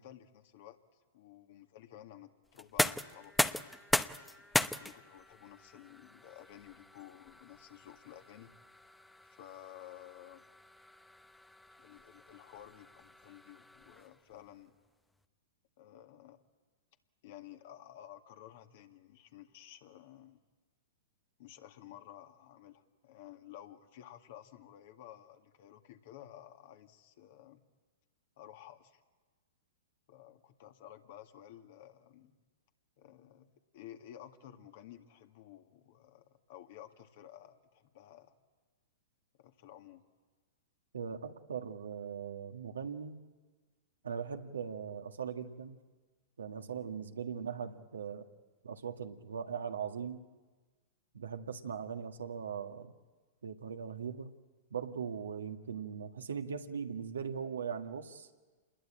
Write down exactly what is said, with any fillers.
مسلي في نفس الوقت، ومسلي كمان لما تروح بقى مع اصحابك بتحبوا نفس الاغاني وليكوا نفس الذوق في الاغاني، ف ال- ال- الحوار بيبقى مسلي وفعلا آه، يعني أ- اكررها تاني، مش مش آه، مش اخر مرة هعملها. يعني لو في حفلة اصلا قريبة لكايروكي وكده عايز آه، اروحها اصلا. فكنت هسألك بقى سؤال، آه، ايه ايه اكتر مغني بتحبه، آه، او ايه اكتر فرقة بتحبها آه، في العموم؟ آه، أكتر آه، مغني أنا بحب آه، أصالة جدا. يعني أصالة بالنسبة لي من أحد آه، الأصوات الرائعة العظيمة. بحب أسمع أغاني أصالة بطريقة رهيبة. برضو يمكن حسين الجسمي بالنسبة لي هو يعني بص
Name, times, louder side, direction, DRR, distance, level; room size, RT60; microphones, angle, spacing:
voice 1, 0.0-3.7 4.4-8.5 9.2-10.4 11.8-14.7 15.8-16.4 17.2-20.4 21.4-27.6 28.4-29.0 30.1-32.4 33.0-33.5 33.7-38.4 39.4-40.0 46.7-46.9, left 12 dB, 55° left, 5 dB, 2.0 m, -53 dB
sound 1, 2.5-14.3, left 1 dB, 5° left, 0.7 m, -38 dB
voice 2, 40.9-43.2 44.0-45.8 46.4-48.3 48.6-50.2 51.1-52.9 53.4-54.3 54.7-58.3, right 7 dB, 80° right, 5 dB, 1.7 m, -40 dB
28.0 x 21.5 x 8.9 m, 1.3 s
hypercardioid pair, 115°, 0 cm